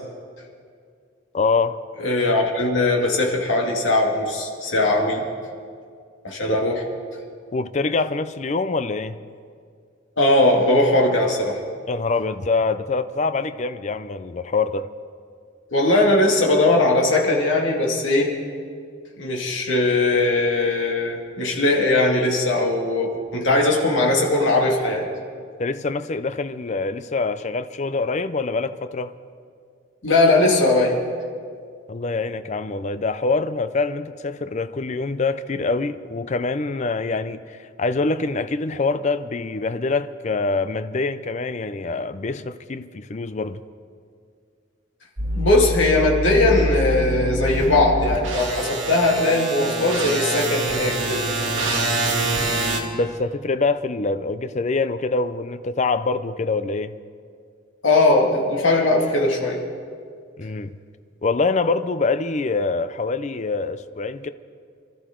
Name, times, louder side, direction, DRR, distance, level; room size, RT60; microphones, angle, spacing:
voice 1, 1.3-1.8 6.5-6.6 7.5-9.2 11.9-14.9 25.6-29.1 31.9-43.6 52.9-57.0 60.4-60.7 61.2-64.3, left 3 dB, 35° left, 12 dB, 0.5 m, -25 dB
voice 2, 2.0-5.2 6.2-6.8 10.2-11.6 15.7-18.3 19.2-25.1 30.0-31.0 45.3-51.2 57.8-59.6, left 2 dB, 85° left, -1 dB, 2.3 m, -19 dB
sound 1, 45.2-52.8, right 1 dB, 85° right, 2.1 m, -25 dB
25.0 x 13.5 x 3.8 m, 2.2 s
head